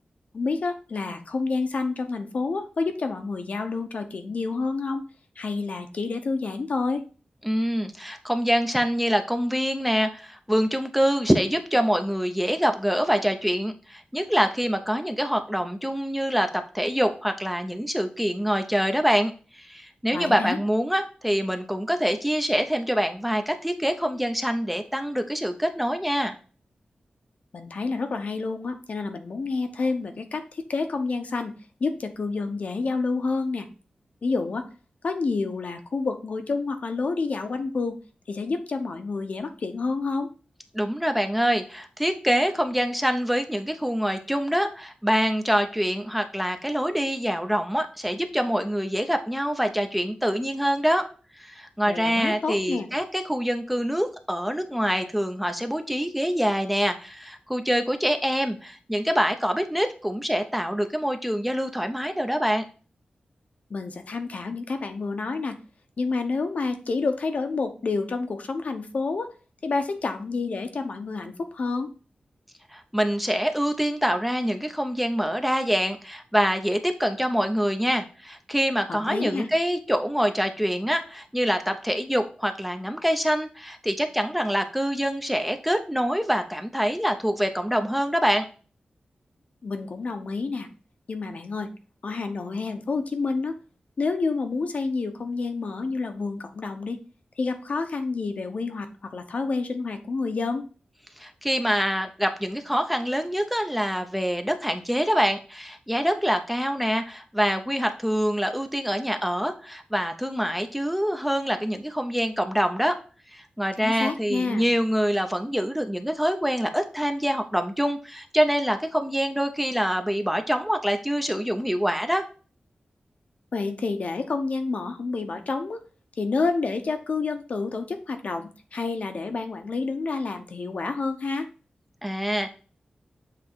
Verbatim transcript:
Không biết á, là không gian xanh trong thành phố á, có giúp cho mọi người giao lưu trò chuyện nhiều hơn không? Hay là chỉ để thư giãn thôi? Ừm, không gian xanh như là công viên nè, vườn chung cư sẽ giúp cho mọi người dễ gặp gỡ và trò chuyện, nhất là khi mà có những cái hoạt động chung như là tập thể dục hoặc là những sự kiện ngoài trời đó bạn. Nếu như Vậy mà hả? bạn muốn á, thì mình cũng có thể chia sẻ thêm cho bạn vài cách thiết kế không gian xanh để tăng được cái sự kết nối nha. Mình thấy là rất là hay luôn á, cho nên là mình muốn nghe thêm về cái cách thiết kế không gian xanh giúp cho cư dân dễ giao lưu hơn nè. Ví dụ á, có nhiều là khu vực ngồi chung hoặc là lối đi dạo quanh vườn thì sẽ giúp cho mọi người dễ bắt chuyện hơn không? Đúng rồi bạn ơi, thiết kế không gian xanh với những cái khu ngồi chung đó, bàn trò chuyện hoặc là cái lối đi dạo rộng á, sẽ giúp cho mọi người dễ gặp nhau và trò chuyện tự nhiên hơn đó. Ngoài Vậy là quá ra tốt thì nè. các cái khu dân cư nước ở nước ngoài thường họ sẽ bố trí ghế dài nè, khu chơi của trẻ em, những cái bãi cỏ picnic cũng sẽ tạo được cái môi trường giao lưu thoải mái rồi đó bạn. Mình sẽ tham khảo những cái bạn vừa nói nè. Nhưng mà nếu mà chỉ được thay đổi một điều trong cuộc sống thành phố á, thì bạn sẽ chọn gì để cho mọi người hạnh phúc hơn? Mình sẽ ưu tiên tạo ra những cái không gian mở đa dạng và dễ tiếp cận cho mọi người nha. Khi mà Hợp có lý những nha. cái chỗ ngồi trò chuyện á, như là tập thể dục hoặc là ngắm cây xanh thì chắc chắn rằng là cư dân sẽ kết nối và cảm thấy là thuộc về cộng đồng hơn đó bạn. Mình cũng đồng ý nè. Nhưng mà bạn ơi, ở Hà Nội hay thành phố Hồ Chí Minh á, nếu như mà muốn xây nhiều không gian mở như là vườn cộng đồng đi, thì gặp khó khăn gì về quy hoạch hoặc là thói quen sinh hoạt của người dân? Khi mà gặp những cái khó khăn lớn nhất á, là về đất hạn chế đó bạn. Giá đất là cao nè và quy hoạch thường là ưu tiên ở nhà ở và thương mại chứ hơn là cái những cái không gian cộng đồng đó. Ngoài Chính ra xác thì nha. nhiều người là vẫn giữ được những cái thói quen là ít tham gia hoạt động chung, cho nên là cái không gian đôi khi là bị bỏ trống hoặc là chưa sử dụng hiệu quả đó. Vậy thì để không gian mở không bị bỏ trống á, thì nên để cho cư dân tự tổ chức hoạt động hay là để ban quản lý đứng ra làm thì hiệu quả hơn ha? À,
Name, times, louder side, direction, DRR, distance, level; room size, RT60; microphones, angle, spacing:
voice 1, 0.3-5.0 5.4-7.0 20.1-20.6 27.5-31.5 31.8-33.7 34.2-34.7 35.0-38.0 38.3-40.3 51.9-52.9 63.7-65.6 66.0-69.3 69.6-71.9 78.9-79.5 89.6-90.7 91.1-91.7 92.0-93.6 94.0-97.0 97.4-100.7 113.8-114.7 123.5-125.8 126.2-131.5, left 4 dB, 55° left, 7 dB, 0.8 m, -29 dB
voice 2, 7.4-26.3 40.7-51.0 51.4-62.6 72.7-88.5 101.2-113.0 113.3-122.2 132.0-132.5, equal, 5° right, 6 dB, 0.5 m, -25 dB
7.5 x 3.0 x 4.6 m, 0.37 s
wide cardioid pair, 140°, 3 cm